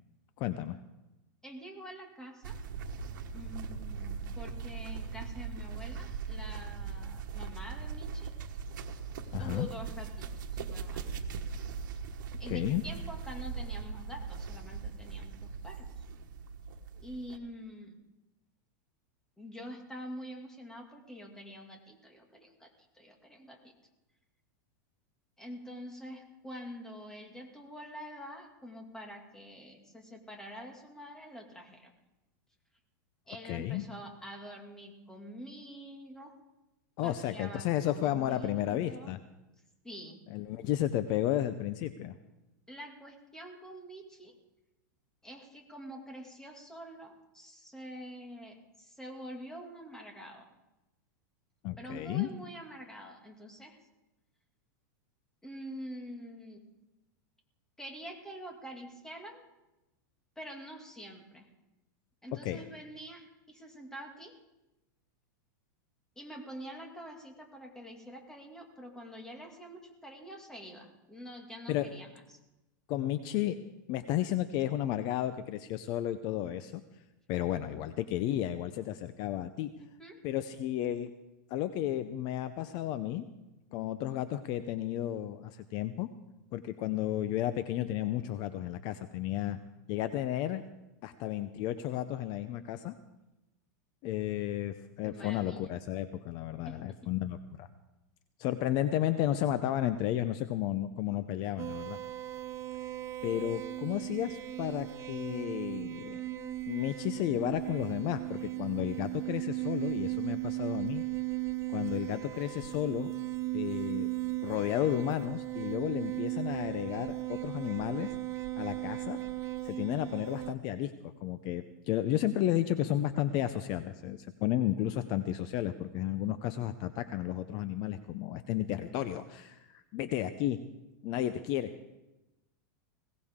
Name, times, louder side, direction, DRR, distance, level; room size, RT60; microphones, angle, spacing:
voice 1, 0.4-0.8 9.3-9.7 12.5-12.8 33.4-33.8 37.0-39.2 40.3-42.2 51.6-52.3 62.4-62.6 71.7-71.9 72.9-73.6 73.9-76.8 77.3-79.7 80.2-81.1 81.5-83.3 83.7-86.1 86.5-89.6 89.9-90.6 91.0-92.9 94.0-97.7 98.4-102.0 102.8-102.9 103.2-106.2 106.7-111.0 111.7-113.1 113.5-114.1 114.4-118.1 118.6-119.2 119.6-120.9 121.2-130.6 131.0-131.7, left 12 dB, 45° left, 11 dB, 0.7 m, -32 dB
voice 2, 1.4-2.6 3.3-8.3 9.4-11.1 12.4-15.9 17.0-18.0 19.4-23.7 25.4-31.9 33.3-36.3 37.0-39.1 39.8-40.2 42.7-44.4 45.2-50.5 51.8-53.8 55.4-56.6 57.8-59.5 60.4-61.5 62.2-64.4 66.2-72.4 77.5-77.6 79.8-80.2 95.0-95.7 96.7-97.1, equal, 5° left, 2 dB, 2.3 m, -46 dB
sound 1, 2.4-17.4, right 5 dB, 75° right, 1.5 m, -40 dB
sound 2, 101.6-120.5, right 19 dB, 25° right, 0.6 m, -37 dB
20.5 x 17.5 x 3.7 m, 0.99 s
supercardioid pair, 140°, 10 cm